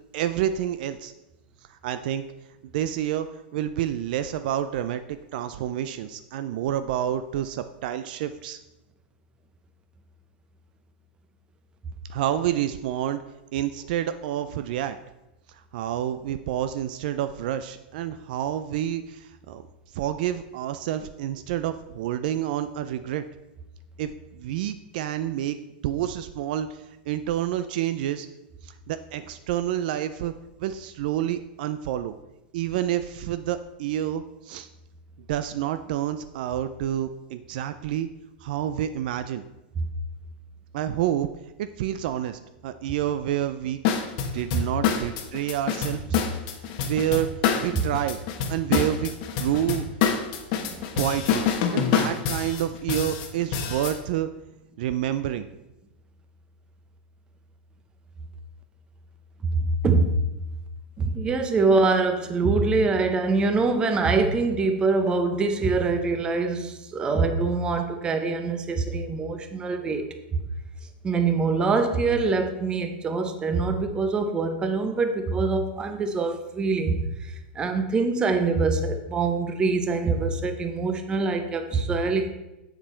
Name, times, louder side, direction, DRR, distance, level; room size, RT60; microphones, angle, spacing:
voice 1, 0.1-1.1 1.8-2.2 2.7-8.6 12.1-13.2 13.5-15.0 15.7-19.6 19.9-23.2 24.0-25.6 25.8-26.7 27.1-28.3 28.6-30.3 30.6-32.1 32.5-34.7 35.3-38.1 38.4-39.4 40.7-41.3 41.6-43.8 44.3-46.0 46.8-47.3 47.6-48.2 48.5-49.8 50.9-54.3 54.8-55.5, right 11 dB, 55° right, 11 dB, 0.4 m, -28 dB
sound 1, 43.8-54.0, left 7 dB, 45° left, 1.1 m, -26 dB
voice 2, 59.5-60.2 61.0-70.0 70.3-70.4 71.0-82.3, right 3 dB, 15° right, 7 dB, 0.7 m, -24 dB
7.6 x 7.1 x 4.4 m, 0.96 s
supercardioid pair, 155°, 6 cm